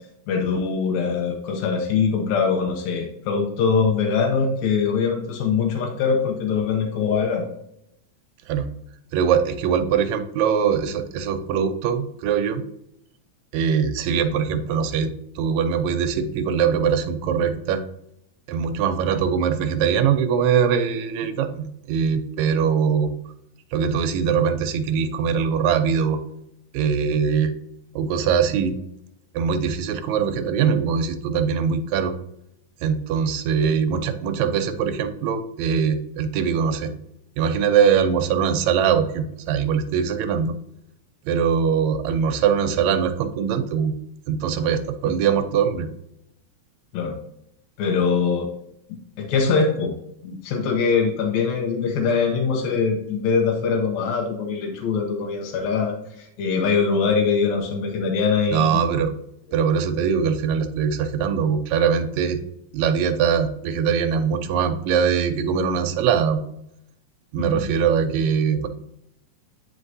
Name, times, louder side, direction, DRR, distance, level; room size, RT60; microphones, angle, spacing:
voice 1, 0.3-7.5 46.9-47.1 47.8-48.5 49.2-49.9 50.2-58.9 67.4-67.6, left 5 dB, 75° left, 1 dB, 2.0 m, -22 dB
voice 2, 9.1-12.6 13.5-17.8 18.5-23.1 23.7-26.2 26.7-27.6 28.0-28.8 29.3-32.1 32.8-36.9 37.4-40.5 41.3-43.9 44.3-45.9 58.5-59.1 59.5-62.4 62.7-66.4 67.3-68.7, right 7 dB, 80° right, 6 dB, 1.8 m, -22 dB
9.3 x 4.5 x 2.7 m, 0.78 s
omnidirectional pair, 3.5 m